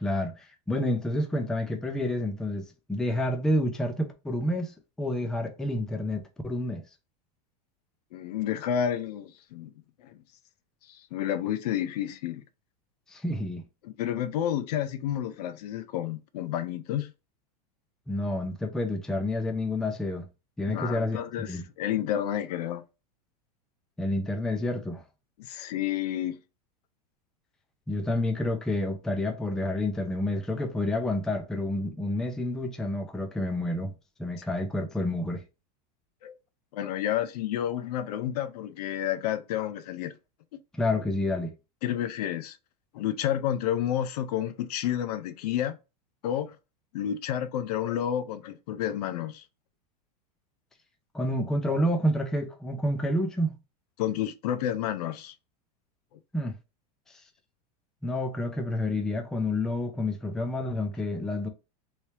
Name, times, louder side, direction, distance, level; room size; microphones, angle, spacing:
voice 1, 0.0-6.8 13.1-13.6 18.1-20.3 20.6-21.2 21.5-21.6 24.0-25.0 27.9-33.9 34.2-35.4 40.7-41.5 51.1-53.5 56.3-56.5 57.1-57.2 58.0-61.5, left 1 dB, 5° left, 0.3 m, -29 dB
voice 2, 8.1-9.7 10.0-10.2 10.9-12.4 13.8-17.1 20.7-22.8 25.4-26.4 36.2-36.3 36.7-40.2 40.5-40.6 41.8-42.6 42.9-45.8 46.2-46.6 46.9-49.4 54.0-55.3, left 10 dB, 70° left, 0.5 m, -30 dB
3.1 x 2.7 x 3.2 m
supercardioid pair, 150°, 21 cm